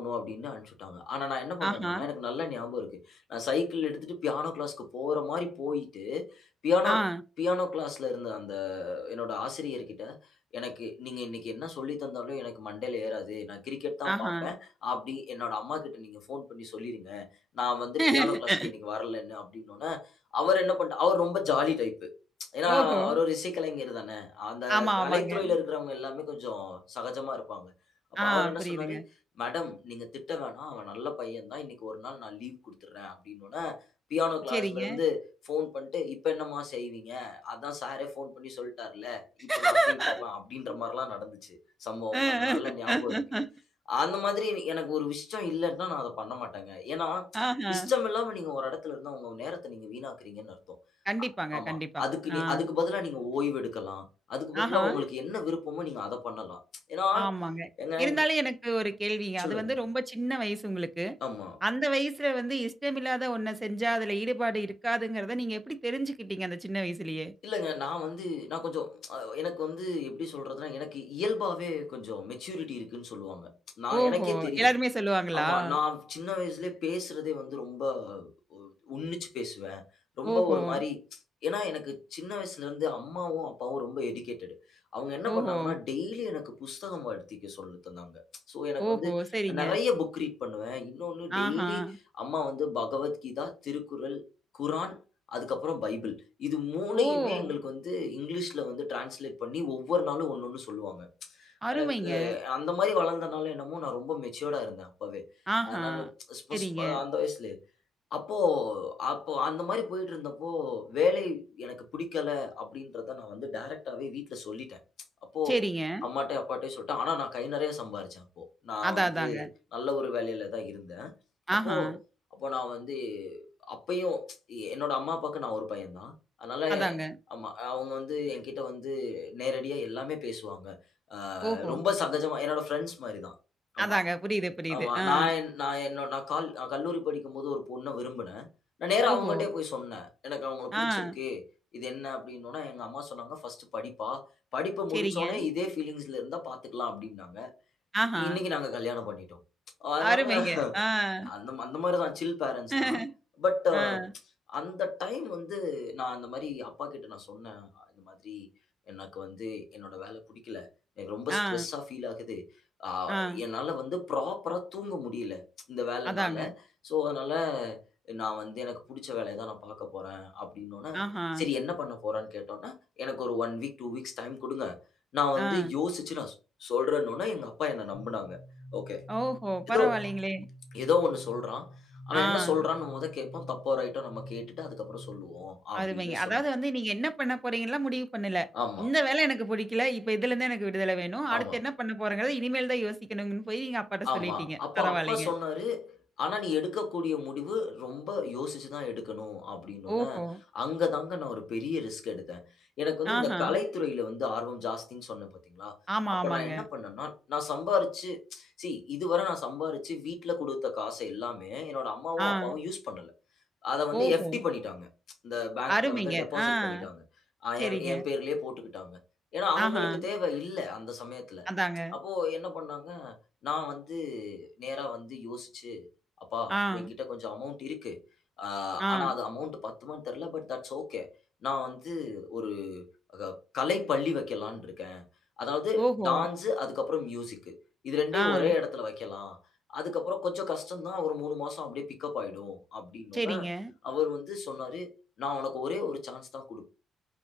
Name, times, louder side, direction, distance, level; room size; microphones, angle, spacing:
voice 1, 0.0-7.0 7.4-10.2 10.5-14.6 14.8-17.3 17.5-18.6 18.8-22.1 22.4-27.7 28.2-29.0 29.4-33.8 34.1-43.2 43.9-47.3 47.7-50.8 51.5-56.6 56.9-57.3 57.8-58.2 59.4-59.7 61.2-61.6 67.4-74.7 75.3-79.9 80.2-84.6 84.9-88.2 88.5-89.1 89.5-91.8 92.2-94.2 94.5-95.0 95.3-101.1 101.4-105.3 105.6-107.6 108.1-114.8 115.3-115.6 116.0-119.4 119.7-121.1 121.6-121.9 122.4-126.1 126.4-127.0 127.3-130.8 131.1-133.3 133.7-134.0 134.7-138.5 138.8-141.4 141.7-144.3 144.5-147.5 148.1-149.4 149.8-150.8 151.2-153.0 153.4-154.0 154.5-158.5 158.9-160.7 161.0-162.4 162.8-165.4 165.7-166.5 166.8-167.8 168.1-171.0 171.4-174.8 175.1-178.4 178.7-179.1 179.7-180.0 180.7-181.7 182.1-186.4 188.5-188.9 191.3-191.6 194.0-200.2 200.5-202.4 202.8-205.7 206.1-213.1 213.6-214.9 215.2-217.0 217.4-219.0 219.3-221.5 221.9-223.1 223.4-225.9 226.3-228.0 228.4-231.1 231.4-232.8 233.1-235.0 235.4-237.5 237.8-239.4 239.7-243.4 243.8-244.9 245.2-246.6, left 5 dB, 65° left, 0.8 m, -33 dB
voice 2, 1.6-2.1 6.8-7.2 14.0-14.5 18.0-18.7 22.7-23.2 24.7-25.4 28.2-29.0 34.5-35.0 39.5-40.3 40.7-40.8 42.1-43.5 47.3-47.9 51.1-52.7 54.5-55.0 57.1-57.7 58.0-61.2 61.6-67.3 73.9-75.8 80.2-80.8 85.3-85.8 88.8-89.8 91.3-92.0 96.9-97.5 101.6-102.4 105.5-106.1 106.5-107.0 115.5-116.1 118.8-119.5 121.5-122.0 126.7-127.2 131.4-131.8 133.8-135.3 139.0-139.4 140.7-141.2 144.9-145.5 147.9-148.4 150.0-151.3 152.7-153.1 153.7-154.0 161.3-161.7 163.1-163.4 166.1-166.5 170.9-171.5 175.4-175.7 179.1-180.5 182.1-182.6 185.7-188.5 188.8-195.3 199.9-200.4 203.1-203.5 205.9-206.6 212.2-212.5 213.9-214.4 215.7-216.9 217.6-218.0 219.6-220.0 221.5-222.0 226.5-226.9 228.8-229.1 235.8-236.3 238.1-238.5 243.1-243.7, right 1 dB, 10° right, 0.4 m, -30 dB
sound 1, 177.9-185.5, equal, 30° left, 0.9 m, -47 dB
3.5 x 2.4 x 2.5 m
cardioid pair, 90°, 0 cm